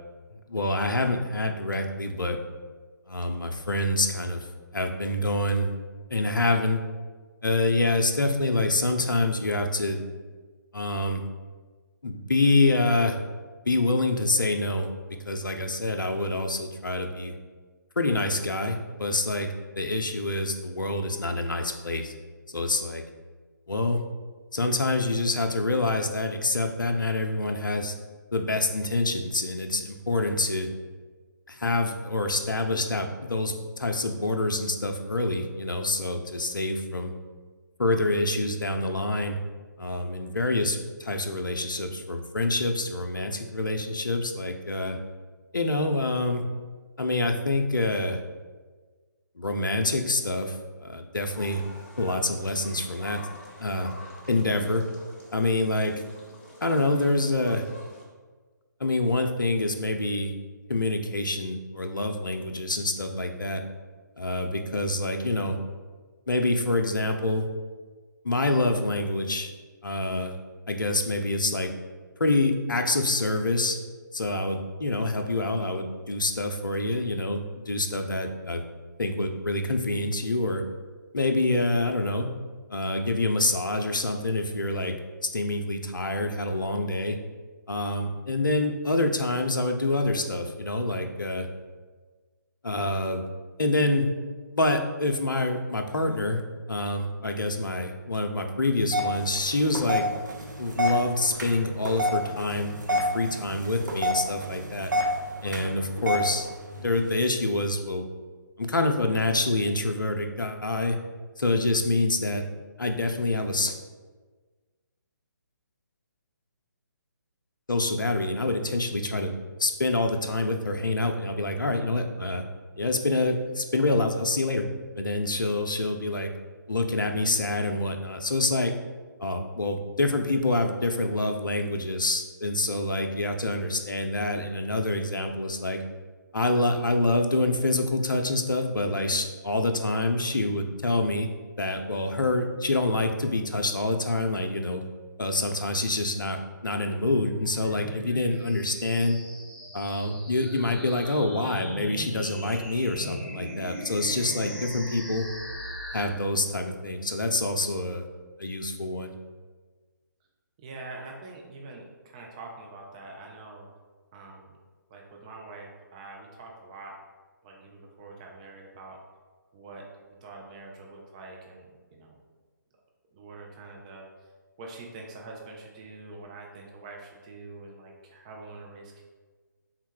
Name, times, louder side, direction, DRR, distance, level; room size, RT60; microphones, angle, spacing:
voice 1, 0.5-2.4 3.1-4.4 4.7-5.7 6.1-6.8 7.4-10.0 10.7-11.2 12.0-13.2 13.7-14.9 15.3-17.3 18.0-19.5 19.8-22.1 22.5-23.0 23.7-24.0 24.5-27.9 28.3-30.7 31.5-37.1 37.8-39.4 39.8-45.0 45.5-46.4 47.0-48.2 49.4-51.6 52.0-53.2 53.6-53.9 54.3-54.8 55.3-55.9 56.6-57.6 58.8-60.3 60.7-63.6 64.2-65.6 66.3-67.5 68.2-69.5 69.8-70.3 70.7-71.7 72.2-73.8 74.1-78.6 79.0-80.6 81.1-82.3 82.7-84.9 85.2-87.2 87.7-91.5 92.6-93.2 93.6-94.1 94.5-96.4 96.7-100.1 100.6-104.9 105.4-106.5 106.8-108.0 108.6-111.0 111.4-112.4 112.8-113.7 117.7-119.3 119.6-122.4 122.8-124.6 125.0-126.3 126.7-128.7 129.2-135.8 136.3-141.3 141.6-144.8 145.2-149.2 149.7-155.3 155.9-158.0 158.4-159.1, left 2 dB, 75° left, 5 dB, 0.5 m, -26 dB
sound 1, 51.3-58.0, left 1 dB, 30° left, 0.8 m, -48 dB
sound 2, 98.9-107.2, equal, 65° right, 0.7 m, -30 dB
sound 3, 147.2-156.0, equal, 10° left, 1.0 m, -39 dB
voice 2, 160.6-163.7 164.1-164.6 164.9-167.0 167.4-169.0 169.5-172.2 173.1-174.3 174.6-179.0, right 3 dB, 20° right, 0 dB, 0.4 m, -44 dB
3.7 x 2.2 x 4.5 m, 1.4 s
figure-of-eight pair, 140°, 11 cm